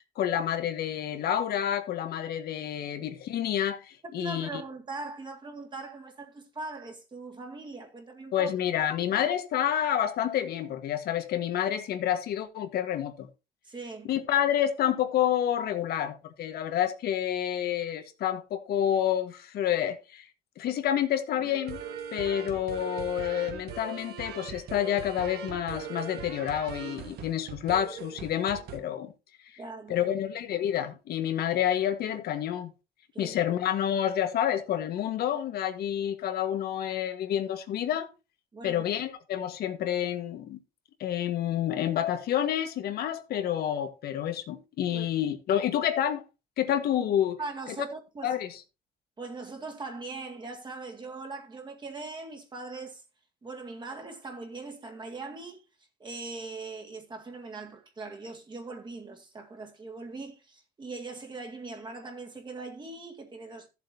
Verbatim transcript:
con la madre de Laura, con la madre de Virginia Te iba a y preguntar, te iba a preguntar cómo están tus padres, tu familia, cuéntame un Pues poco. mira, mi madre está bastante bien, porque ya sabes que mi madre siempre ha sido un terremoto. Mi Sí. padre está un poco regular, porque la verdad es que está un poco fre físicamente está bien, pero, eh, mentalmente, pues está ya cada vez más más deteriorado y y tiene sus lapsus y demás, pero Ya, pero ya. bueno, es ley de vida. Y mi madre ahí al pie del cañón. Qué Mis bien. hermanos, ya sabes, por el mundo, allí cada uno, eh, viviendo su vida, pero Bueno. bien, nos vemos siempre en en en vacaciones y demás, pero pero eso. Bueno. Y ¿y tú qué tal? ¿Qué tal tu A qué tal nosotros, tus pues padres? pues nosotros también, ya sabes, yo la yo me quedé, mis padres bueno, mi madre está muy bien, está en Miami, eh, y está fenomenal, porque claro, yo s yo volví, no sé si te acuerdas que yo volví, y ella se quedó allí, mi hermana también se quedó allí, que tiene dos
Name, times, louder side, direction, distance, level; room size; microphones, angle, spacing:
voice 1, 0.2-4.6 8.3-13.3 14.1-20.2 20.6-21.8 22.1-29.1 29.9-32.7 33.2-38.1 38.6-40.6 41.0-46.2 46.6-47.4 48.2-48.6, left 10 dB, 70° left, 1.4 m, -29 dB
voice 2, 4.2-8.5 13.6-14.1 29.6-30.1 33.1-33.4 38.5-38.8 44.9-45.1 47.4-48.4 49.2-53.0 53.4-55.6 56.0-63.7, right 3 dB, 25° right, 2.1 m, -40 dB
sound 1, 21.4-28.8, right 7 dB, 70° right, 1.5 m, -40 dB
14.0 x 7.6 x 2.7 m
cardioid pair, 110°, 17 cm